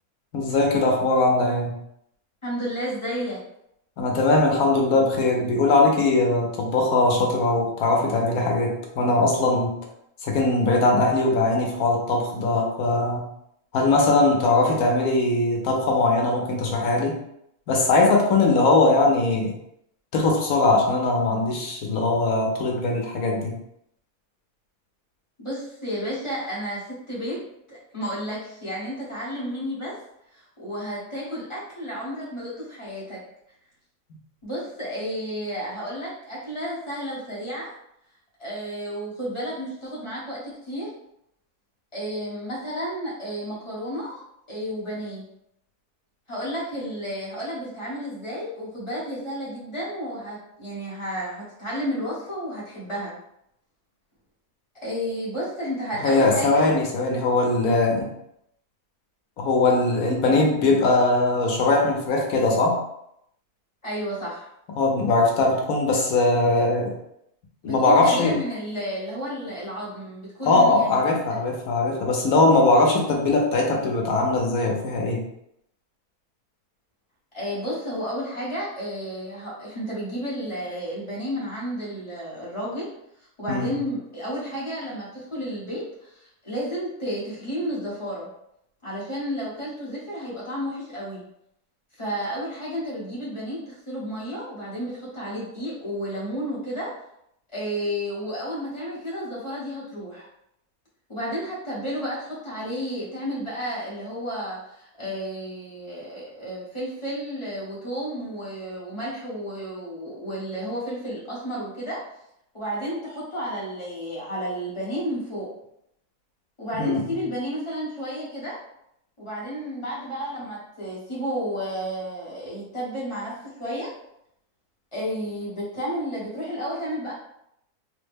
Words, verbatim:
ازيك؟ إيه الاخبار؟ عامله ايه؟ الحمد لله، ازيك؟ انا تمام الحمد لله بخير. بيقول عليكي طباخه شاطره وبتعرفي تعملي حاجات، وانا اصلا ساكن بعيد عن اهلي وبعاني في حوار الطبخ ده. فهل مثلا تعرفي تعملي طبخه معينه ممكن تشرحها لي؟ بس عايزه تكون اللي هو يعني تخلص بسرعه، عشان انا ما عنديش اللي هو طولة بال الحاجات دي. بص يا باشا، انا ست بيت. ما اقولكش يعني انت اتعلم مني بس، وهتاكل اكل عمرك ما دقته في حياتك. بص ايه هقولك اكله سهله وسريعه. إيه وخد بالك مش هتاخد معاك وقت كتير. إيه مثلا إيه مكرونه إيه وبانيه. هقولك ال... هقولك بتتعمل ازاي، وخد بالك هي سهله جدا، وهت يعني ه... هتتعلم الوصفه وهتحبها. إيه بص انت ه- اول هي حاجه ثواني ثواني، هو ال هو ال- البانيه بيبقى شرايح من الفراخ كده صح؟ ايوه صح. اه عرفتها بتكون، بس ما بتكون بعرفش. خالية من ال- اللي هو ال- العظم، بتكون اه اه يعني عارفها بس. عارفها عارفها، بس اللي هو ما بعرفش التتبيلة بتاعتها بتبقى عاملة ازاي او فيها ايه. آه، بص هو أول حاجة، آه، ه- انت بتجيب ال- البانيه من عند ال- الراجل. مم. وبعدين أول حاجة لما بتدخل البيت لازم ت- تخليه من الزفارة، علشان لو كلته زفر هيبقى طعمه وحش قوي. فأول حاجة انت بتجيب البانيه تغسله بمية، وبعدين بتحط عليه دقيق وليمون وكده. آه، وأول ما تعمل كده الزفارة دي هتروح. وبعدين هتتبله بقى، تحط عليه، تعمل بقى اللي هو آه، آه، فلفل وتوم و- وملح و- واللي هو فلفل اسمر وكده. وبعدين تحطه على ال- على البانيه من فوق. وبعدين مم. تسيب البانيه مثلا شوية كده. وبعدين بعد بقى لما تسيبه آه، يتبل مع نفسه شوية، آه، بتعمل بتروح الأول تعمل بقى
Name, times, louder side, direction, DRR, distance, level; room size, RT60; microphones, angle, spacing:
voice 1, 0.3-1.8 4.0-9.8 10.2-13.2 13.7-17.2 17.7-19.5 20.1-23.5 56.0-58.1 59.4-62.8 64.8-66.9 67.6-68.4 70.5-75.2 83.5-83.7 116.8-117.0, left 2 dB, 75° left, 0 dB, 1.1 m, -20 dB
voice 2, 2.4-3.4 25.4-27.4 27.7-30.0 30.3-33.2 34.4-37.7 38.4-40.9 41.9-45.3 46.3-53.1 54.8-56.7 63.8-64.5 67.6-71.0 71.3-71.4 77.3-82.9 83.4-88.3 88.8-91.2 92.0-96.9 97.5-100.3 101.1-112.0 112.5-115.5 116.6-118.6 119.2-123.9 124.9-127.1, equal, 25° left, -8 dB, 0.9 m, -32 dB
3.4 x 2.1 x 3.4 m, 0.77 s
omnidirectional pair, 1.6 m